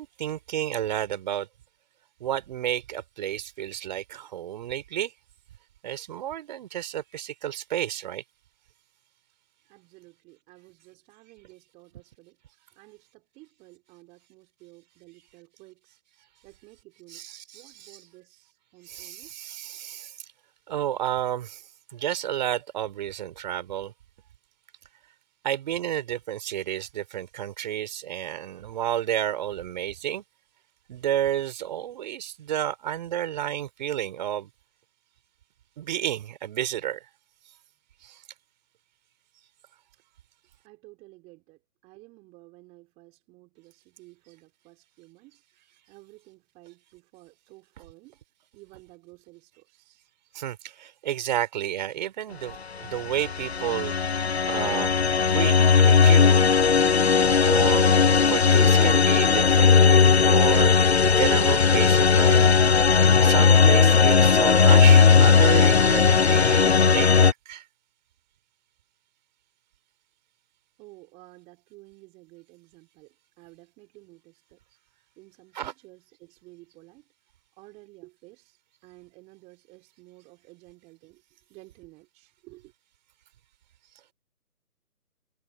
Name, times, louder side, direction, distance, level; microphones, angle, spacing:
voice 1, 0.0-1.5 2.2-5.1 5.8-8.2 17.1-18.0 18.9-20.2 20.7-21.6 21.9-23.9 25.4-30.2 30.9-34.5 35.8-37.0 38.0-38.2 50.3-54.0 54.5-54.9 55.3-56.5 57.5-62.4 63.2-67.6 75.6-75.7, right 11 dB, 30° right, 5.2 m, -31 dB
voice 2, 9.7-16.0 16.4-17.3 17.5-19.3 39.9-40.0 40.6-48.2 48.5-50.0 70.8-74.6 74.9-77.1 77.6-81.2 81.5-82.7, right 22 dB, 15° right, 4.0 m, -53 dB
sound 1, 53.0-67.3, left 5 dB, 45° left, 0.5 m, -18 dB
figure-of-eight pair, 155°, 46 cm